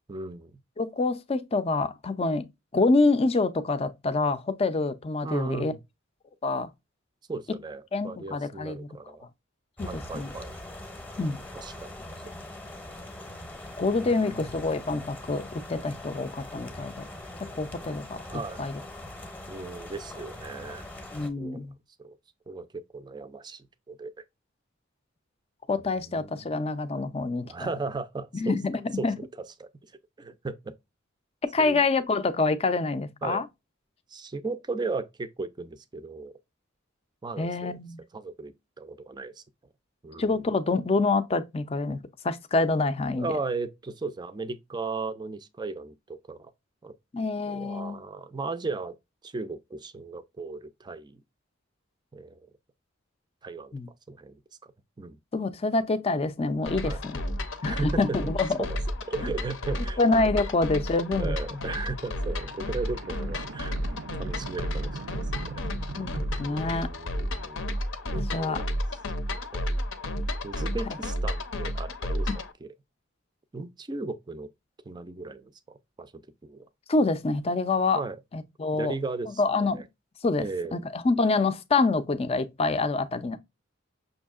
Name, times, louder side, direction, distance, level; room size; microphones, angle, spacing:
voice 1, 0.1-0.6 5.2-5.8 7.3-9.3 9.9-10.5 11.5-12.0 13.9-14.5 16.7-16.8 18.3-18.7 19.5-20.9 21.4-21.7 22.0-22.2 22.5-24.1 26.1-26.6 27.4-28.5 29.0-29.3 29.6-29.9 30.2-30.7 31.7-31.8 33.2-33.4 34.1-36.3 37.2-37.8 38.1-39.4 40.0-40.5 43.1-46.5 46.8-46.9 47.5-48.9 49.2-51.2 52.1-52.4 53.4-53.7 54.1-54.4 55.0-55.2 56.8-57.0 57.7-58.3 58.6-58.8 59.1-60.0 60.2-60.5 61.2-65.5 66.4-67.6 68.1-68.6 69.5-69.7 70.4-72.3 72.6-72.7 73.5-74.5 74.9-76.7 77.9-78.2 78.7-79.8 80.4-80.8, right 3 dB, 20° right, 0.4 m, -36 dB
voice 2, 0.8-2.5 2.7-5.7 6.4-6.7 7.9-8.9 9.8-10.3 11.2-11.4 13.8-17.0 17.6-18.8 21.1-21.7 25.7-27.5 28.3-29.1 31.4-33.4 37.4-38.0 40.2-43.3 47.1-48.0 53.7-53.9 55.3-57.2 57.6-58.6 60.0-61.4 66.0-66.9 68.3-68.6 72.3-72.4 76.9-78.0 78.3-78.9 79.4-79.8 80.2-80.5 80.7-83.4, left 3 dB, 30° left, 0.4 m, -26 dB
sound 1, 9.8-21.3, left 1 dB, 10° left, 0.8 m, -42 dB
sound 2, 56.7-72.5, left 1 dB, 70° left, 0.7 m, -32 dB
sound 3, 61.6-67.4, right 5 dB, 85° right, 0.4 m, -42 dB
6.1 x 2.7 x 2.3 m
head